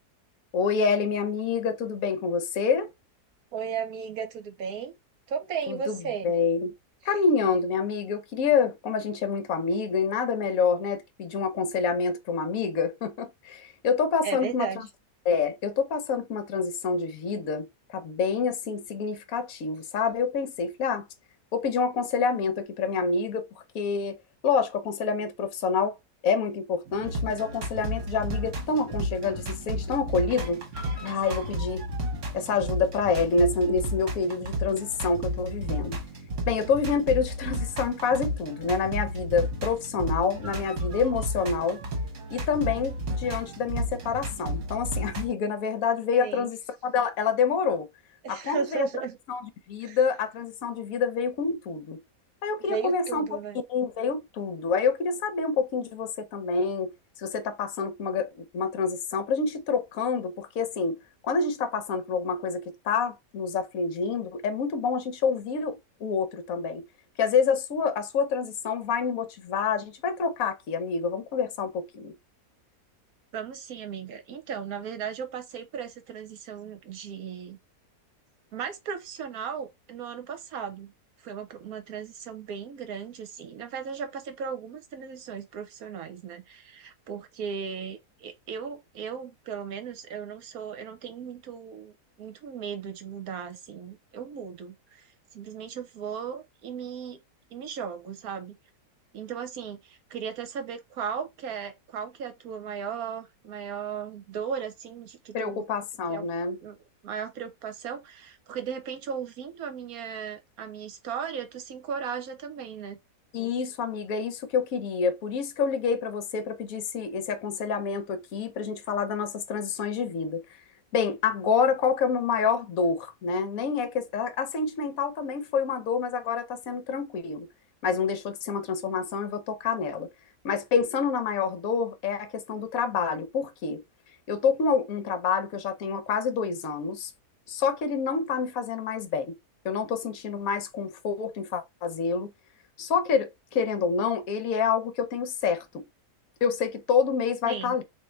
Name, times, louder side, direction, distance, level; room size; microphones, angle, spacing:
voice 1, 0.5-2.9 5.7-6.7 7.0-14.7 15.2-21.1 21.5-23.5 23.7-24.2 24.4-26.0 26.2-30.6 31.0-31.9 32.3-36.0 36.5-41.8 42.3-46.6 46.8-47.9 48.3-48.9 49.3-49.4 49.7-52.0 52.4-53.2 53.7-56.9 57.2-66.9 67.2-72.1 105.3-106.6 113.3-120.4 120.9-127.5 127.8-130.1 130.4-133.8 134.3-137.1 137.5-139.4 139.6-142.3 142.8-145.8 146.4-147.8, left 5 dB, 65° left, 1.1 m, -27 dB
voice 2, 3.5-5.0 5.3-6.3 14.2-14.8 46.2-46.5 48.2-49.2 49.8-50.0 52.6-53.6 73.3-77.6 78.5-80.9 81.2-97.2 97.5-98.6 99.1-105.6 106.1-106.3 106.6-106.8 107.0-113.0 147.5-147.8, right 7 dB, 65° right, 1.1 m, -36 dB
sound 1, 26.9-45.3, equal, 50° right, 1.3 m, -33 dB
3.6 x 2.8 x 3.1 m
omnidirectional pair, 1.8 m